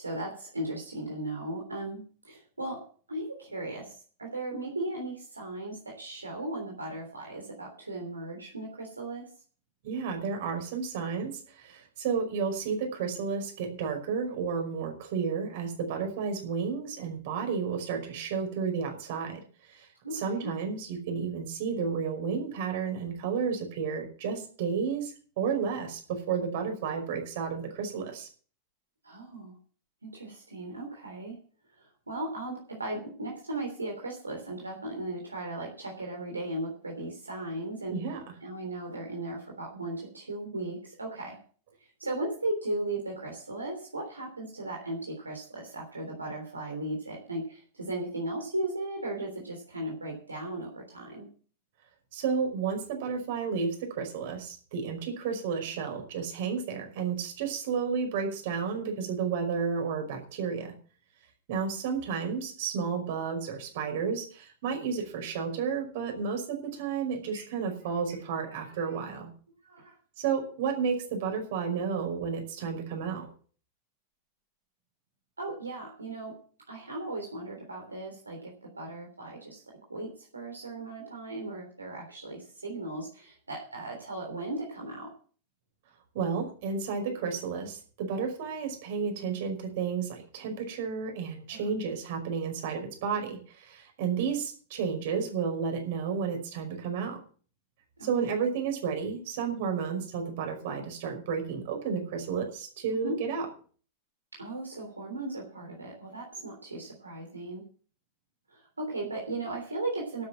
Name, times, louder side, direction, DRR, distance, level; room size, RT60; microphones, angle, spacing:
voice 1, 0.0-9.3 20.0-20.5 29.0-29.6 30.0-31.4 31.8-38.0 38.4-41.4 41.8-51.3 67.3-67.4 68.1-68.2 68.5-69.0 69.6-69.9 75.4-76.4 76.7-79.6 79.9-85.1 91.5-91.7 98.0-98.1 103.0-103.1 104.3-107.6 108.5-110.3, right 2 dB, 80° right, 0 dB, 3.3 m, -37 dB
voice 2, 9.8-28.3 37.9-38.2 52.1-60.7 61.5-69.3 70.2-73.3 86.1-97.2 98.0-103.5, right 6 dB, 55° right, 4 dB, 5.3 m, -32 dB
12.5 x 8.7 x 7.4 m, 0.42 s
figure-of-eight pair, 90°, 0 cm